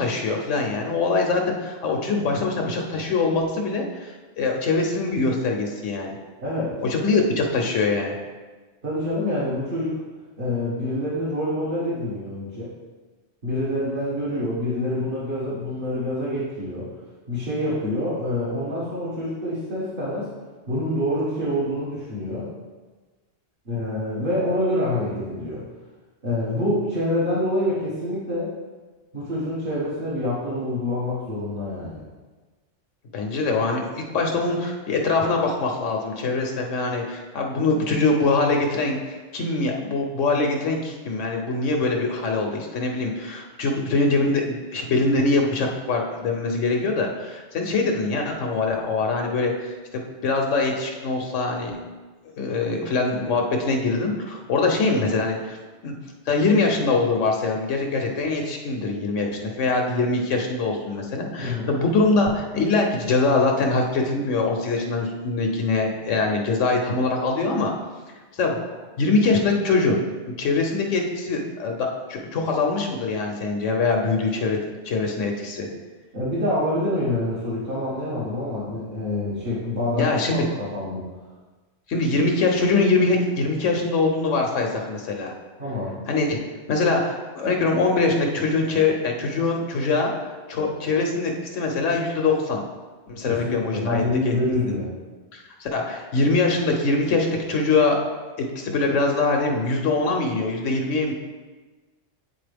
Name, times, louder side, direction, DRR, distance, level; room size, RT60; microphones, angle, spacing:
voice 1, 0.0-6.2 6.8-8.1 33.1-51.8 52.4-55.6 55.8-55.9 56.3-67.7 68.3-68.6 69.0-70.0 70.4-74.6 74.8-75.7 80.0-80.4 81.9-85.3 86.1-86.4 86.7-90.1 90.5-92.6 93.1-94.3 95.3-98.0 98.4-101.1, left 3 dB, 85° left, 2 dB, 1.1 m, -23 dB
voice 2, 6.4-6.8 8.8-10.0 10.4-12.7 13.4-16.9 17.3-20.3 20.7-22.5 23.6-25.6 26.2-28.5 29.1-32.0 61.4-61.7 76.1-81.0 85.6-86.0 93.2-94.9, left 1 dB, 50° right, -9 dB, 1.5 m, -26 dB
8.6 x 4.1 x 3.4 m, 1.3 s
omnidirectional pair, 1.2 m